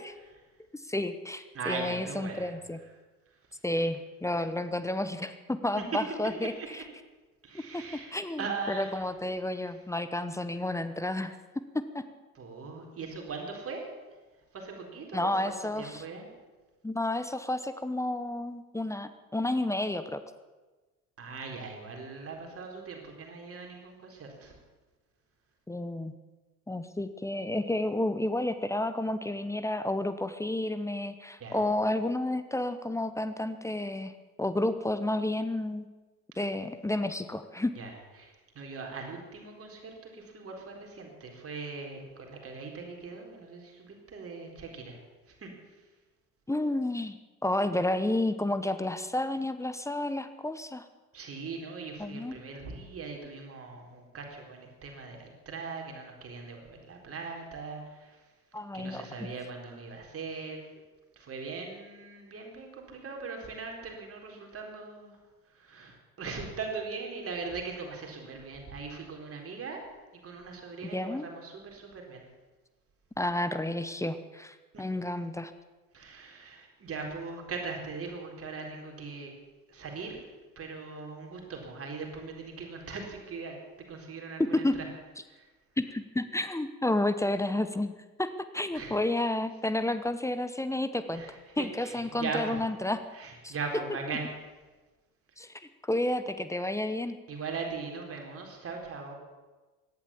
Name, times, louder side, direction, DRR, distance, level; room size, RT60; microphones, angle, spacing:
voice 1, 0.1-0.4 1.5-2.5 6.4-6.7 7.4-8.1 8.4-9.0 9.6-9.7 12.3-13.8 14.5-16.3 21.2-24.6 31.4-31.6 37.8-37.9 38.2-45.0 45.3-45.5 51.1-58.2 58.7-60.6 61.2-65.2 65.5-69.8 70.1-72.3 74.7-74.8 75.9-79.3 79.7-80.2 80.6-84.9 85.3-85.5 88.7-88.9 91.1-92.7 93.1-94.2 97.3-99.2, right 4 dB, 30° right, 1 dB, 4.1 m, -40 dB
voice 2, 0.8-2.8 3.6-6.8 7.5-7.8 8.1-11.4 11.9-12.0 15.1-16.0 16.8-20.2 25.7-26.1 26.7-34.1 34.4-35.9 36.4-37.7 46.5-47.2 47.4-50.8 52.0-52.4 58.5-59.1 70.8-71.3 73.2-75.5 84.5-84.7 85.8-87.9 88.2-91.2 91.6-93.0 93.4-93.5 94.1-94.2 95.4-95.5 95.8-97.2, left 1 dB, 5° left, 11 dB, 0.9 m, -31 dB
17.5 x 11.5 x 7.2 m, 1.2 s
figure-of-eight pair, 65°, 46 cm